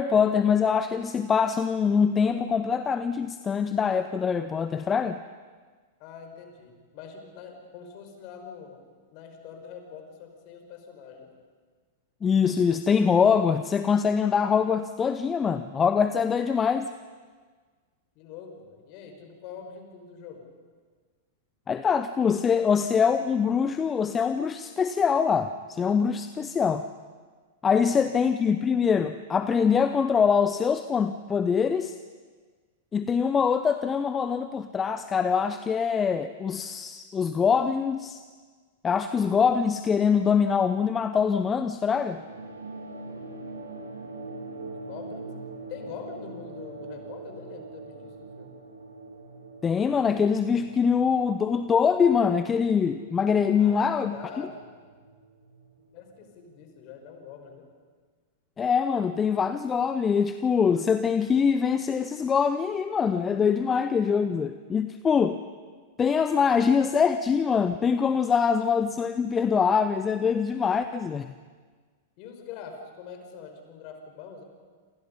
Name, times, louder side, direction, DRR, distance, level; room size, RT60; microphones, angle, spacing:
voice 1, 0.0-5.2 12.2-16.9 21.7-26.8 27.6-32.0 32.9-38.2 38.8-42.2 49.6-54.1 58.6-65.4 66.0-71.3, left 6 dB, 20° left, 11 dB, 0.9 m, -24 dB
voice 2, 6.0-8.8 9.1-11.3 18.2-20.5 27.8-28.2 44.6-45.4 45.7-48.5 53.5-54.7 55.8-57.6 72.2-74.4, left 6 dB, 45° left, 4 dB, 5.5 m, -44 dB
sound 1, 41.9-56.8, right 3 dB, 85° right, 3.7 m, -43 dB
28.0 x 28.0 x 5.6 m, 1.5 s
figure-of-eight pair, 95°, 0 cm